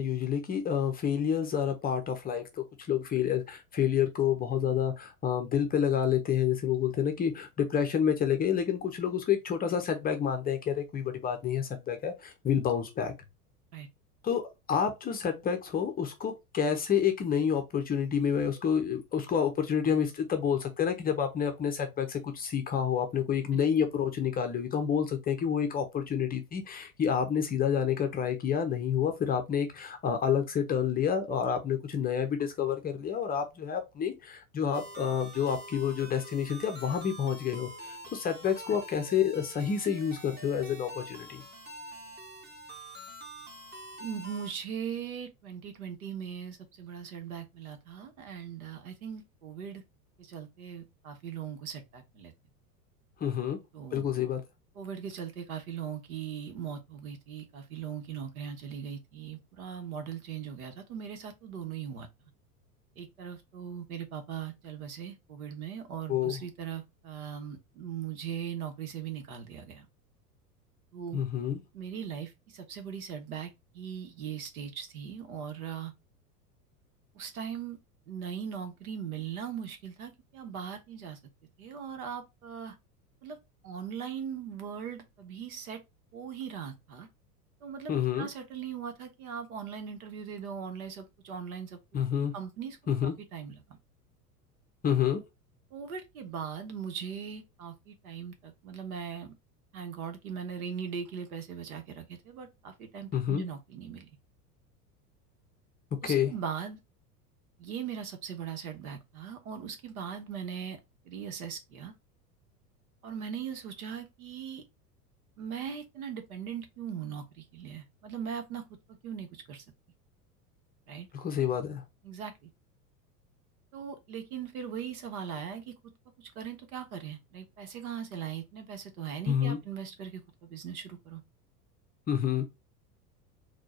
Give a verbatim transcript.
Usually कि अ, failures are a part of life. तो कुछ लोग फेलियर फेलियर को बहुत ज़्यादा अ, दिल पे लगा लेते हैं, जैसे वो बोलते हैं ना कि डिप्रेशन में चले गए, लेकिन कुछ लोग उसको एक छोटा सा सेटबैक मानते हैं कि अरे कोई बड़ी बात नहीं है, सेटबैक है, विल बाउंस बैक। राइट। तो आप जो सेटबैक्स हो उसको कैसे एक नई अपॉर्चुनिटी में मैं उसको उसको अपॉर्चुनिटी हम इस तब बोल सकते हैं ना कि जब आपने अपने सेटबैक से कुछ सीखा हो, आपने कोई एक नई अप्रोच निकाली होगी, तो हम बोल सकते हैं कि वो एक अपॉर्चुनिटी थी कि आपने सीधा जाने का ट्राई किया, नहीं हुआ, फिर आपने एक अ, अलग से टर्न लिया और आपने कुछ नया भी डिस्कवर कर लिया और आप जो है अपनी जो आप अ, जो आपकी वो जो डेस्टिनेशन थी आप वहाँ भी पहुँच गए हो। तो सेटबैक्स को आप कैसे अ, सही से यूज़ करते हो एज़ एन अपॉर्चुनिटी? मुझे ट्वेंटी ट्वेंटी में सबसे बड़ा सेटबैक मिला था एंड आई थिंक कोविड के चलते काफ़ी लोगों को सेटबैक मिले थे। हुँ, हुँ। तो बिल्कुल सही बात है। कोविड के चलते काफ़ी लोगों की मौत हो गई थी, काफ़ी लोगों की नौकरियां चली गई थी, पूरा मॉडल चेंज हो गया था। तो मेरे साथ तो दोनों ही हुआ था। एक तरफ तो मेरे पापा चल बसे कोविड में और ओह! दूसरी तरफ अम, मुझे नौकरी से भी निकाल दिया गया। तो हुँ, हुँ। मेरी लाइफ की सबसे बड़ी सेटबैक की ये स्टेज थी और अ, उस टाइम नई नौकरी मिलना मुश्किल था क्योंकि आप बाहर नहीं जा सकते थे और आप अ, मतलब ऑनलाइन वर्ल्ड तभी सेट हो ही रहा था। तो मतलब हुँ, इतना हुँ। सेटल नहीं हुआ था कि आप ऑनलाइन इंटरव्यू दे दो, ऑनलाइन सब कुछ, ऑनलाइन सब कुछ। हुँ, हुँ। कंपनीज़ को हुँ, भी हुँ। काफ़ी टाइम लगा। हुँ, हुँ। कोविड के बाद मुझे काफ़ी टाइम तक मतलब मैं थैंक गॉड कि मैंने रेनी डे के लिए पैसे बचा के रखे थे, बट काफ़ी टाइम तक हुँ, मुझे हुँ। नौकरी नहीं मिली। ओके। उसके बाद ये मेरा सबसे बड़ा सेटबैक था और उसके बाद मैंने रीअसेस किया और मैंने ये सोचा कि मैं इतना डिपेंडेंट क्यों हूँ नौकरी के लिए? मतलब मैं अपना खुद का क्यों नहीं कुछ कर सकती, राइट? बिल्कुल सही बात है। एग्ज़ैक्टली। तो लेकिन फिर वही सवाल आया कि खुद का कुछ करें तो क्या करें? लाइक पैसे कहाँ से लाएँ? इतने पैसे तो है नहीं हुँ, कि आप हुँ। इन्वेस्ट करके खुद का बिज़नेस शुरू करो। हुँ, हुँ।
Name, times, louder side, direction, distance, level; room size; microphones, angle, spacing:
voice 1, 0.0-13.1 14.2-14.4 14.7-41.4 53.2-53.6 53.9-54.4 66.1-66.4 71.1-71.6 87.9-88.3 91.9-92.3 92.9-93.1 94.8-95.2 103.1-103.5 106.0-106.3 121.1-121.8 129.3-129.6 132.1-132.4, left 8 dB, 20° left, 0.7 m, -29 dB
sound 1, 34.7-44.5, right 1 dB, 20° right, 1.4 m, -46 dB
voice 2, 44.0-49.8 50.2-52.3 53.7-54.0 54.7-62.1 63.0-69.9 70.9-71.2 71.7-75.9 77.1-77.8 78.1-81.2 81.6-82.7 83.2-83.4 83.6-85.8 86.1-87.1 87.6-91.8 92.3-93.6 95.7-99.3 99.7-104.1 106.0-106.8 107.6-110.8 111.0-111.9 113.0-114.6 115.4-118.6 119.0-119.6 120.9-121.1 122.0-122.3 123.7-125.9 126.2-130.2 130.5-131.2, right 7 dB, 60° right, 1.3 m, -39 dB
4.2 x 2.4 x 4.2 m
figure-of-eight pair, 85°, 48 cm